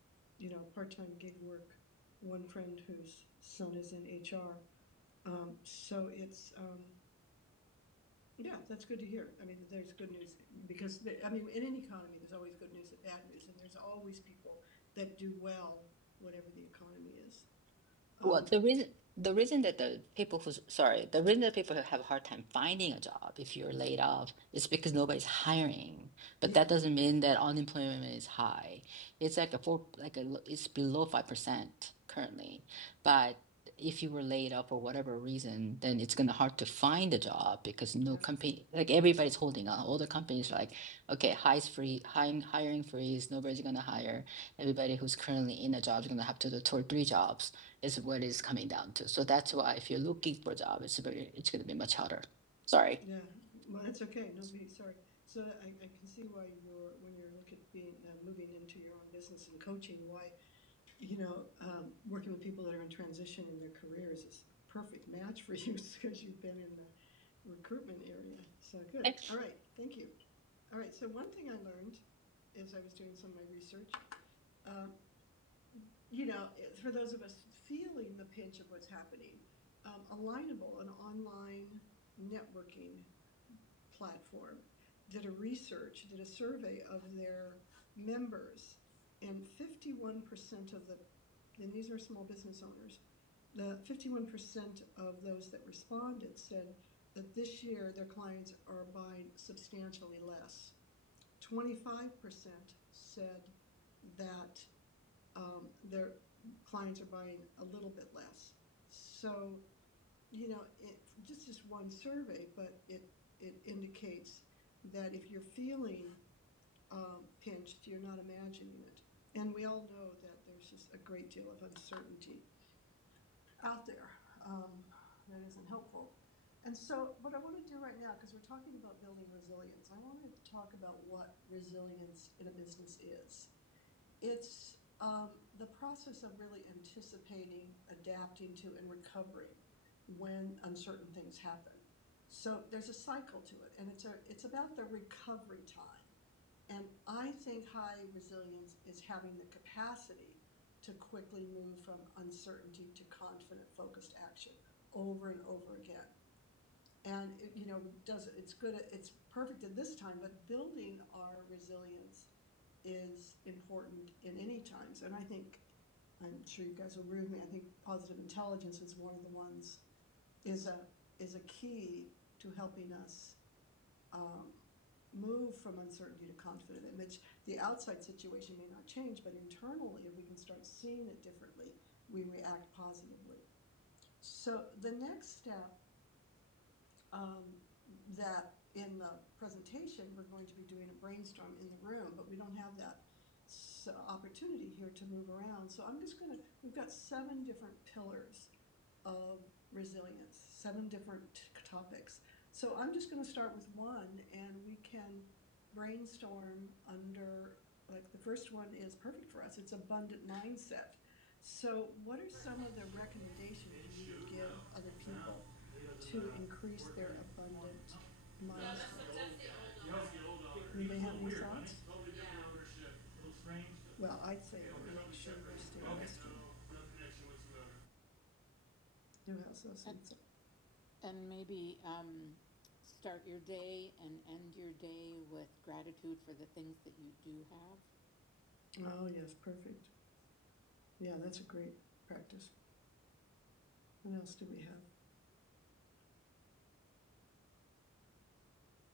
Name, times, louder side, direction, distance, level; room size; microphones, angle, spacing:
voice 1, 0.4-1.6 2.2-4.6 5.2-6.9 8.4-15.9 16.2-17.4 18.2-18.5 26.4-26.7 38.0-38.3 53.0-55.0 55.3-64.4 64.7-70.1 70.7-72.0 72.5-74.2 74.6-74.9 75.7-79.4 79.8-81.8 82.2-83.1 83.5-83.6 83.9-84.6 85.1-88.8 89.2-91.0 91.6-93.0 93.5-96.7 97.2-100.7 101.4-102.7 102.9-103.5 104.0-104.7 105.3-108.5 108.9-109.6 110.3-113.0 113.4-114.4 114.8-116.2 116.9-119.0 119.3-122.7 123.6-126.1 126.6-133.5 134.2-139.6 140.1-141.8 142.3-146.0 146.7-150.3 150.8-154.6 154.9-156.1 157.0-162.2 162.8-165.5 166.2-169.8 170.4-170.9 171.2-172.1 172.4-173.3 174.1-174.5 175.1-181.7 182.1-183.4 184.2-185.7 187.1-187.6 187.9-188.5 188.7-193.0 193.5-198.5 199.0-205.2 205.7-207.6 207.9-218.0 218.4-219.1 220.7-221.8 224.0-226.4 229.3-230.0 238.7-239.8 241.0-241.7 242.1-242.5 244.0-244.8, left 3 dB, 90° left, 2.0 m, -47 dB
voice 2, 18.2-18.9 19.2-33.3 33.8-52.3 52.7-53.0 69.0-69.3, right 4 dB, 35° right, 0.5 m, -34 dB
sound 1, 212.3-227.9, right 3 dB, 80° right, 1.3 m, -51 dB
voice 3, 231.0-232.4 232.8-237.8, left 1 dB, 20° left, 0.6 m, -52 dB
13.5 x 5.3 x 7.6 m
head